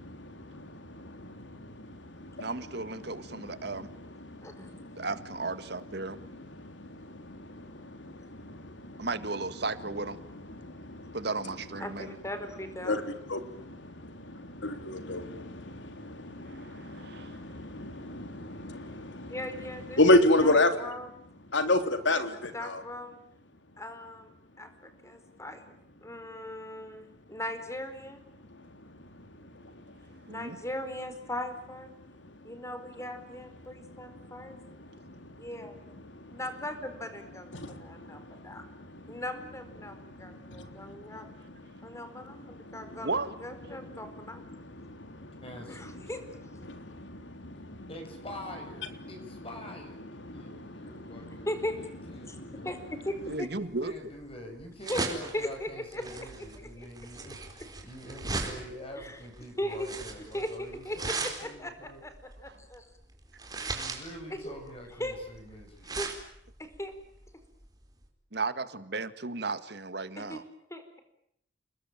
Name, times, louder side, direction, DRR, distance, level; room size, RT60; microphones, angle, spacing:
voice 1, 0.0-12.1 12.8-21.0 21.4-22.8 23.7-23.8 24.4-24.6 24.9-25.4 26.0-26.2 26.6-27.4 28.3-30.5 31.9-36.4 37.5-39.2 39.8-43.1 43.7-46.1 46.4-47.9 48.8-51.5 52.2-52.8, left 1 dB, 85° left, 8 dB, 3.4 m, -34 dB
voice 2, 2.4-3.9 5.0-6.2 9.0-10.2 11.1-12.1 16.5-17.4 30.3-30.6 43.0-43.3 53.3-53.9 62.5-62.6 68.3-70.4, right 3 dB, 60° right, 13 dB, 1.9 m, -35 dB
voice 3, 4.4-4.7 11.8-13.0 19.3-20.0 20.4-20.5 20.8-21.1 22.5-23.2 23.8-28.2 30.3-31.9 32.4-34.6 35.3-35.9 36.3-38.7 39.1-41.4 41.8-44.4 45.7-46.2 51.5-51.8 52.3-52.4 52.6-53.5 54.9-55.0 55.3-56.0 56.4-56.5 56.8-56.9 58.9-59.2 59.6-59.9 60.3-62.1 62.4-62.9 63.6-63.7 64.3-64.5 65.0-65.2 66.0-66.1 66.6-66.9 70.2-70.4 70.7-71.0, left 1 dB, 15° left, 9 dB, 4.5 m, -38 dB
voice 4, 45.4-46.0 47.9-50.0 50.3-51.5 51.8-52.8 53.5-61.1 61.4-62.0 63.7-65.9, equal, 30° left, 3 dB, 6.8 m, -46 dB
sound 1, 53.3-68.1, right 3 dB, 20° right, 4.7 m, -38 dB
30.0 x 21.0 x 9.1 m, 0.75 s
head